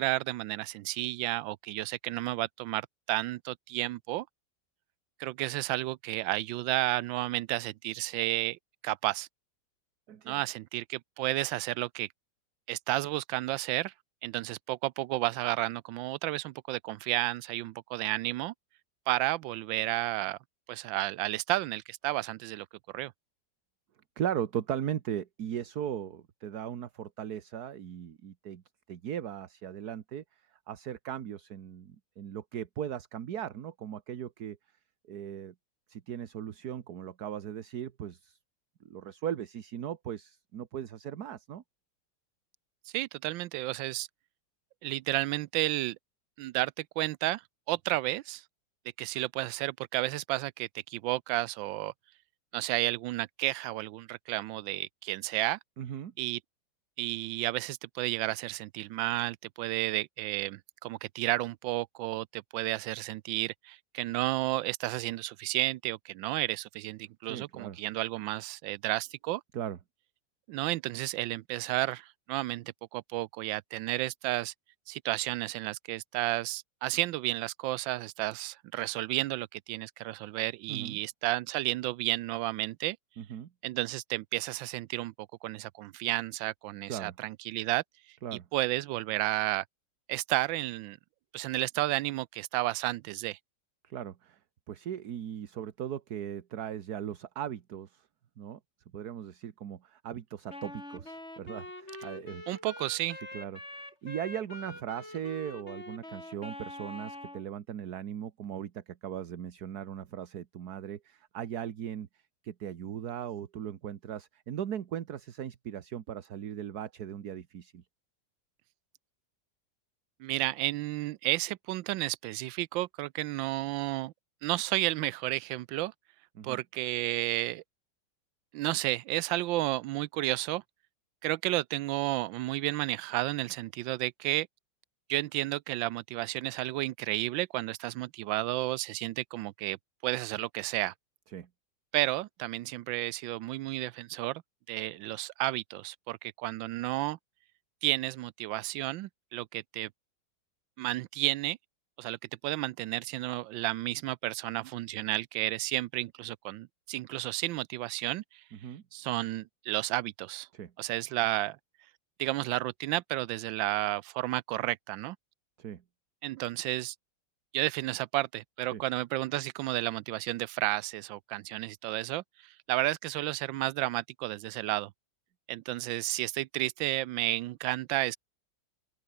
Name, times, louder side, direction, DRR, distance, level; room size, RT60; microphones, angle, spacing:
voice 1, 0.0-4.3 5.2-9.3 10.3-12.1 12.7-13.9 14.2-18.5 19.1-20.4 20.7-22.7 22.9-23.1 42.9-44.1 44.8-46.0 46.4-47.4 47.7-48.4 49.0-51.9 52.5-55.6 56.2-56.4 57.0-69.4 70.5-74.5 74.9-83.0 83.6-85.1 85.4-87.8 88.5-89.6 90.1-91.0 91.3-93.4 102.5-103.2 120.2-124.1 124.4-125.9 126.4-127.6 128.5-130.6 131.2-134.5 135.1-139.8 140.0-140.9 141.9-144.4 144.7-147.2 147.8-149.9 150.8-151.6 152.0-152.2 152.4-158.4 158.9-160.5 160.8-161.6 162.2-165.2 166.2-166.9 167.5-174.9 175.5-178.2, right 17 dB, 85° right, 1.3 m, -32 dB
voice 2, 10.1-10.4 24.2-28.6 28.9-34.6 35.0-35.5 35.9-38.4 38.8-41.6 55.8-56.1 67.2-67.8 69.5-69.8 80.7-81.0 83.2-83.5 86.9-87.1 88.2-88.5 93.8-94.4 94.7-98.1 98.4-98.6 98.9-102.4 103.3-117.8 126.3-126.6 141.3-141.5 158.5-158.8 160.5-160.7 165.6-165.8 168.7-168.8, right 9 dB, 60° right, 1.6 m, -38 dB
Wind instrument woodwind instrument, 100.5-107.5, left 1 dB, 35° left, 7.5 m, -44 dB
open air
omnidirectional pair, 2.0 m